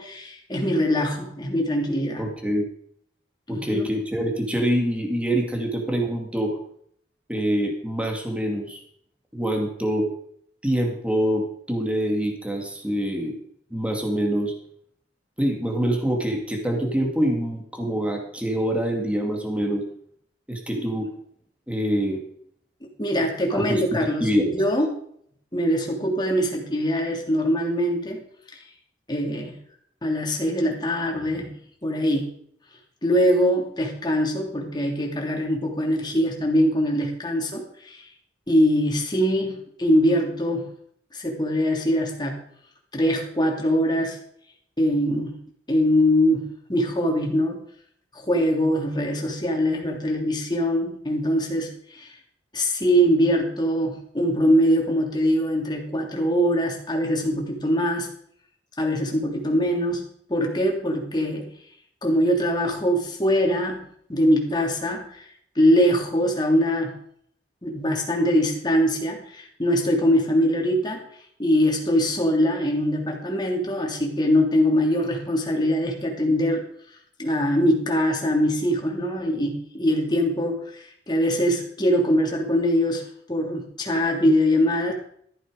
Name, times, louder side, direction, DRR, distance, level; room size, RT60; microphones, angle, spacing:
voice 1, 0.0-2.3 3.5-3.9 20.7-20.9 23.0-24.9 25.5-28.2 29.1-29.6 30.0-31.5 31.8-32.3 33.0-38.0 38.5-40.7 41.1-42.4 42.9-44.2 44.8-45.4 45.7-47.6 48.1-52.1 52.5-58.1 58.8-60.0 60.3-61.5 62.0-65.2 65.5-67.0 67.6-71.0 71.4-76.6 77.2-84.9, equal, 25° left, 0 dB, 3.0 m, -23 dB
voice 2, 2.2-2.7 3.5-6.6 7.3-8.8 9.3-10.1 10.6-13.3 13.7-14.5 15.4-19.8 20.5-21.1 21.7-22.2 23.5-24.6, equal, 5° right, 2 dB, 2.4 m, -25 dB
14.5 x 8.9 x 5.2 m, 0.65 s
head